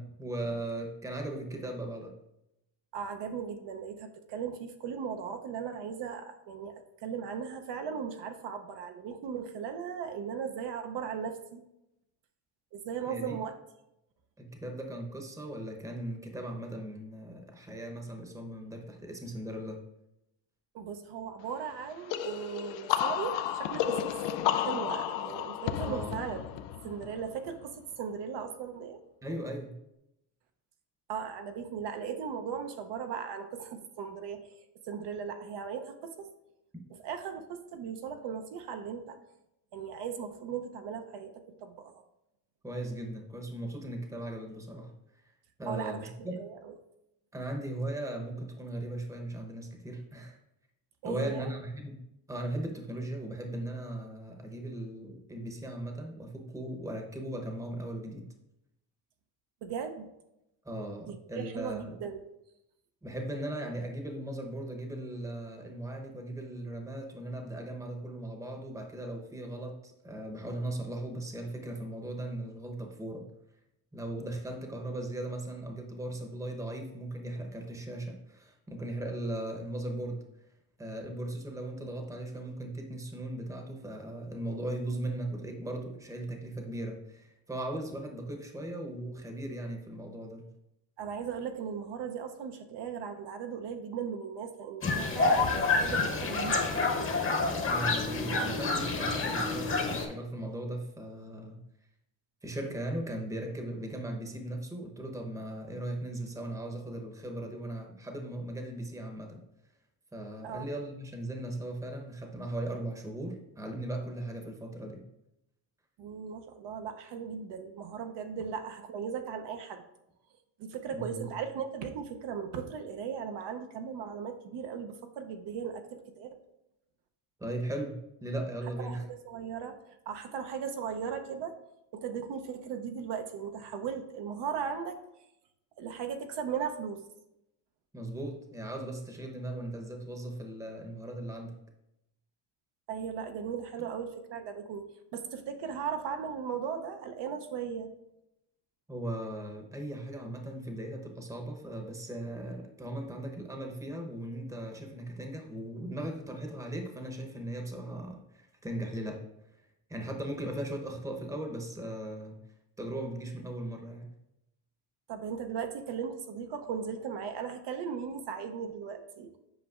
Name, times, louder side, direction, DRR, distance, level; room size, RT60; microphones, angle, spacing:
voice 1, 0.0-2.1 13.1-13.4 14.4-19.8 25.8-26.2 29.2-29.8 36.7-36.8 42.6-44.9 45.6-46.3 47.3-50.4 51.0-52.0 52.3-58.3 60.6-61.9 63.0-73.3 73.9-80.2 80.8-90.5 97.7-101.6 102.4-109.4 110.1-115.0 120.9-121.3 127.4-129.0 137.9-141.5 148.9-159.2 159.9-162.4 162.8-164.1, right 1 dB, 5° right, 3 dB, 0.8 m, -38 dB
voice 2, 2.9-11.6 12.7-13.6 20.7-24.1 24.5-26.4 26.8-29.0 31.1-34.5 34.8-36.3 37.0-39.2 39.7-42.0 45.7-46.8 51.0-51.4 59.6-60.1 61.1-62.4 91.0-96.7 110.4-110.7 116.0-119.8 120.6-126.4 128.8-131.6 131.9-135.0 135.8-137.0 142.9-144.9 145.1-147.9 165.1-169.3, right 7 dB, 70° right, 6 dB, 0.7 m, -37 dB
sound 1, 22.1-27.7, left 11 dB, 80° left, 0.5 m, -32 dB
sound 2, 94.8-100.0, left 3 dB, 30° left, 1.0 m, -28 dB
8.0 x 5.1 x 2.4 m, 0.86 s
cardioid pair, 115°, 44 cm